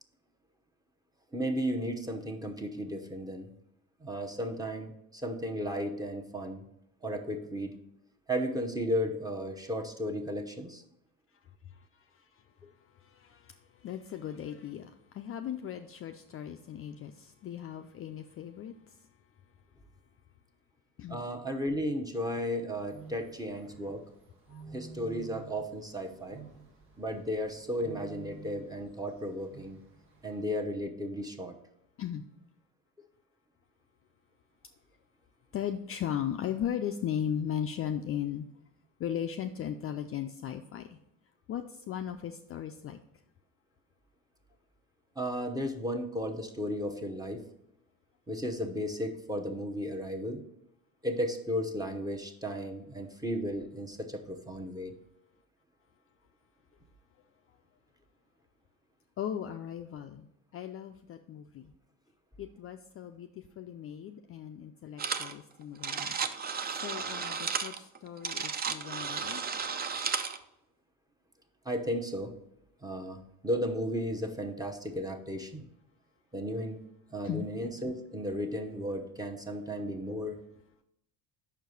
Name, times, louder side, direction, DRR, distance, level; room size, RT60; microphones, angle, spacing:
voice 1, 1.3-3.5 4.0-6.6 7.0-7.8 8.3-10.8 21.1-24.0 24.7-26.4 27.0-29.8 30.2-31.6 45.2-47.4 48.3-50.4 51.0-54.9 71.6-72.3 72.8-75.7 76.3-76.8 77.1-80.4, equal, 10° right, 4 dB, 0.8 m, -34 dB
voice 2, 12.1-12.4 12.9-19.1 21.0-21.2 24.5-24.6 32.0-32.2 35.5-38.5 39.0-41.0 41.5-43.0 59.2-61.7 62.4-66.2 66.7-69.4 77.2-77.5, left 9 dB, 35° left, 6 dB, 0.4 m, -37 dB
sound 1, 22.7-30.4, right 4 dB, 70° right, 1.7 m, -51 dB
sound 2, 65.0-65.3 65.6-70.4, right 6 dB, 25° right, 0.4 m, -34 dB
5.7 x 4.6 x 5.2 m, 0.79 s
supercardioid pair, 100°, 39 cm